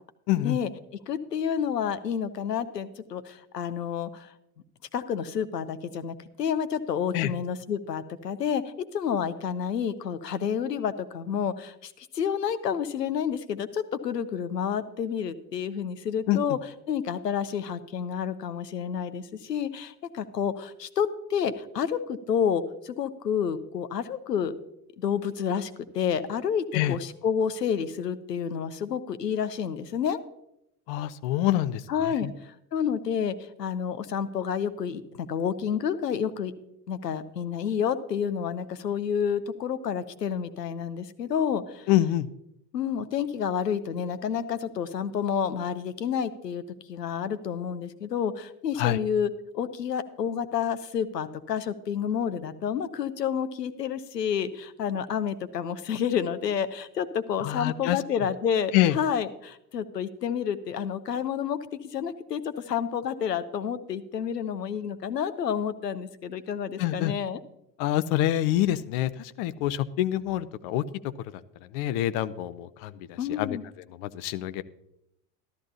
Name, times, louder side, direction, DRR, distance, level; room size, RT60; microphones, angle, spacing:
voice 1, 0.3-0.6 7.1-7.3 16.3-16.4 26.7-27.0 30.9-31.9 32.2-32.3 41.9-42.3 48.8-49.0 57.4-58.0 58.7-59.0 66.8-67.1 67.8-71.4 71.7-73.6 74.0-74.6, left 13 dB, 40° left, 15 dB, 0.5 m, -26 dB
voice 2, 1.1-4.3 4.9-16.6 16.9-24.5 25.0-30.2 31.9-36.5 36.9-41.9 42.7-46.6 46.9-67.4 73.2-73.6, left 7 dB, 80° left, 12 dB, 0.7 m, -29 dB
13.0 x 12.5 x 2.8 m, 0.82 s
figure-of-eight pair, 75°, 48 cm